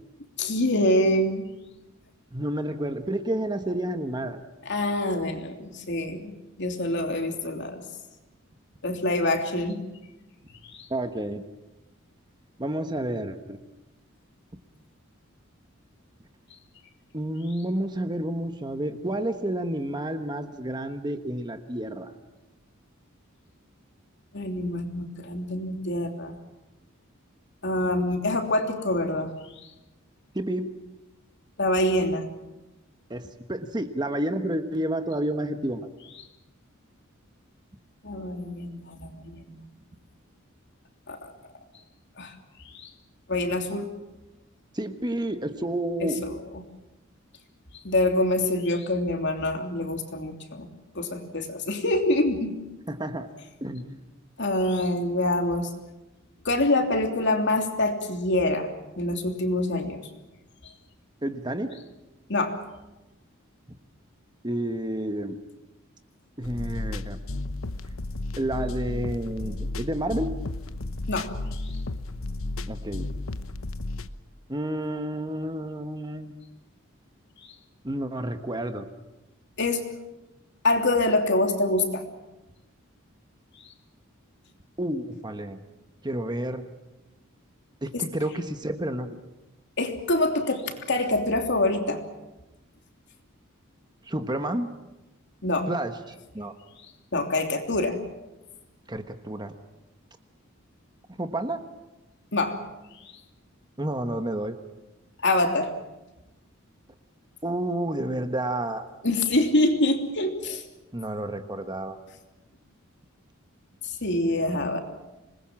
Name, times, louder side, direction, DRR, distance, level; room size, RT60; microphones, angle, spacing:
voice 1, 0.4-1.5 4.7-7.8 8.8-9.8 10.6-10.9 24.3-26.4 27.6-29.3 31.6-32.3 38.0-39.6 41.1-41.3 42.2-42.3 42.7-42.9 43.3-43.9 46.0-46.3 47.8-50.7 50.9-52.6 54.4-55.7 56.4-58.7 59.0-60.0 60.6-60.7 62.3-62.6 71.1-71.3 79.6-79.8 80.6-82.0 87.9-88.0 89.8-92.0 95.4-95.7 97.1-98.0 102.3-102.6 105.2-105.7 109.0-110.6 113.8-114.8, left 1 dB, 55° left, 4 dB, 3.0 m, -25 dB
voice 2, 2.3-4.4 10.9-11.4 12.6-13.6 17.1-22.1 30.3-30.7 33.1-35.9 44.7-46.2 52.9-53.3 53.6-54.0 61.2-61.8 64.4-65.4 66.4-67.2 68.4-70.4 72.6-73.1 74.5-76.3 77.8-78.9 84.8-85.6 86.0-86.6 87.8-89.1 94.1-94.7 95.7-96.0 96.3-96.5 98.9-99.5 101.2-101.6 103.8-104.6 107.4-108.8 110.9-112.0, right 1 dB, 20° right, 8 dB, 1.3 m, -30 dB
sound 1, 66.4-74.1, left 2 dB, 80° left, 1.0 m, -33 dB
26.5 x 20.5 x 7.4 m, 1.0 s
head